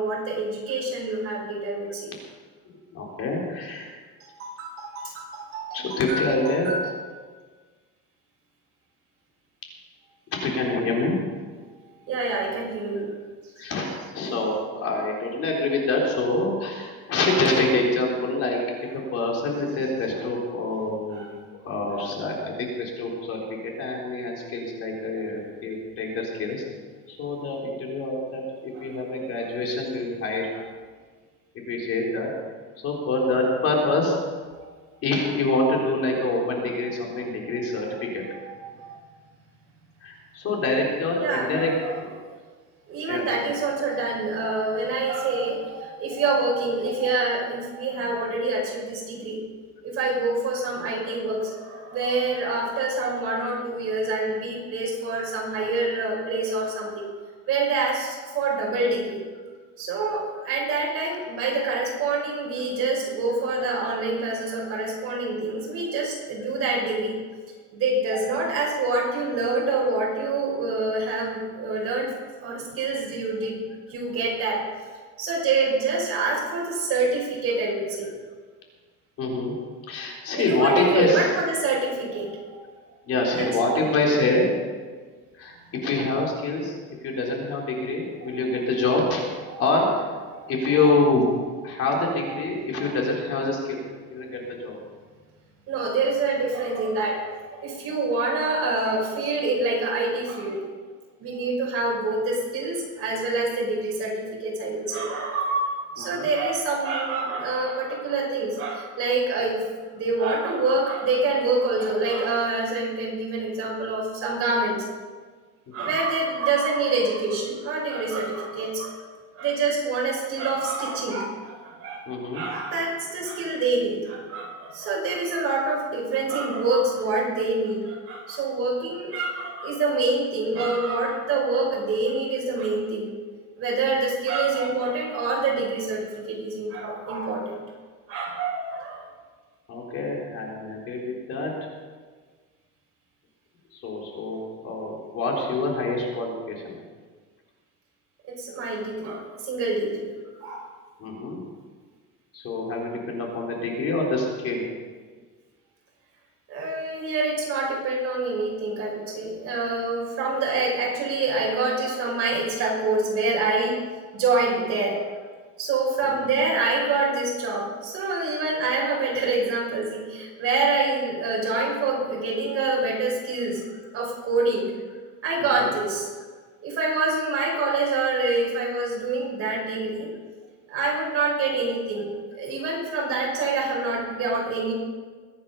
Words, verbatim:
what the education you have did, I would say. Okay. So Tirthala, you can hear me. Yeah, yeah, I can hear you. So I totally agree with that. So see, just take the example like if a person is a test of uh, uh, s- I think test of certificate and he has skills like uh, he take the skills. So the interview of that if we have a graduation we will hire if we say that. So for that purpose, if you want to do like a open degree something degree certificate, so directly or Yeah, indirectly, even yeah. that is also done. Uh, when I say if you are working, if you are, if we have already achieved this degree, if I go for some I T works, where after some one or two years I'll be placed for some higher uh, place or something, where they ask for double degree. So at that time, by the corresponding, we just go for the online classes or corresponding things. We just do that degree. They does not ask what you learned or what you uh, have uh, learned or skills you did you get that. So they just ask for the certificate, I would say. Hmm. See You what if I did what s- for the certificate? yeah, see Yes. what if I say if you have skills, if you doesn't have degree, will you get the job? Or if you have the degree, if you doesn't have the skill, you will get the job. No, there is a difference in that. If you wanna uh, field in like a I T field, we need to have both the skills as well as the degree certificates, I would say. So there is some uh, particular things like uh, if they want to work, they can work also. Like uh, as I can give an example of some garments where they doesn't need education or degree certificates. They just want a skill of stitching. Mm-hmm. That's the skill they need. So there is a lot of difference in works what they need. So working is the main thing, or what the work they need is the main thing. Whether the skill is important or the degree certificate is impro- important. Okay, I agree with that. So, so uh, what's your highest qualification? It's my degree, single degree. Mm-hmm. So, have you depend upon the degree or the skill? Uh, here it's not depend on anything, I would say. Uh, from the ac- actually I got this from my extra course where I joined there. So from Mm-hmm. there I got this job. So even I am a better example. See, where I uh, joined for getting a better skills of coding, I got Mm-hmm. this. If I was in my college or if I was doing that degree, I would not get anything. Even from that side, I have not got any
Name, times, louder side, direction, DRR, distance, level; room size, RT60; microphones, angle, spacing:
voice 1, 0.0-2.1 4.2-6.9 12.1-13.1 13.6-13.7 21.1-21.3 21.9-22.1 28.7-28.8 29.4-29.6 30.5-30.6 34.6-34.7 36.8-36.9 37.5-37.6 38.2-38.9 41.1-42.0 42.9-49.4 49.8-57.1 57.5-59.2 59.8-67.2 67.7-72.1 72.4-74.9 75.2-78.1 79.5-79.6 80.0-82.6 83.3-83.9 88.2-88.6 89.5-89.6 89.9-90.0 90.3-90.9 91.9-92.5 92.7-92.8 95.7-100.7 101.2-109.6 109.9-114.8 115.7-119.0 119.4-133.1 133.6-137.6 138.1-139.0 148.3-150.0 150.4-150.7 156.5-163.8 164.1-165.0 165.6-173.6 173.9-174.7 175.2-176.1 176.6-180.1 180.7-184.7, right 3 dB, 45° right, -2 dB, 5.4 m, -26 dB
voice 2, 2.9-3.9 5.7-6.7 10.4-11.2 13.6-21.2 21.6-23.4 23.8-26.6 27.1-30.5 31.7-32.3 32.8-34.2 35.0-38.2 40.0-41.7 43.1-43.5 79.2-79.5 79.9-81.3 83.1-84.5 85.4-86.8 87.0-89.2 89.6-90.0 90.5-91.2 91.6-93.8 94.1-94.8 106.1-106.3 115.8-115.9 122.1-122.4 139.7-141.5 143.7-146.8 150.3-150.5 151.0-151.4 152.3-154.6 175.4-175.7, left 2 dB, 50° left, 0 dB, 3.9 m, -26 dB
22.0 x 9.8 x 5.6 m, 1.5 s
cardioid pair, 150°, 31 cm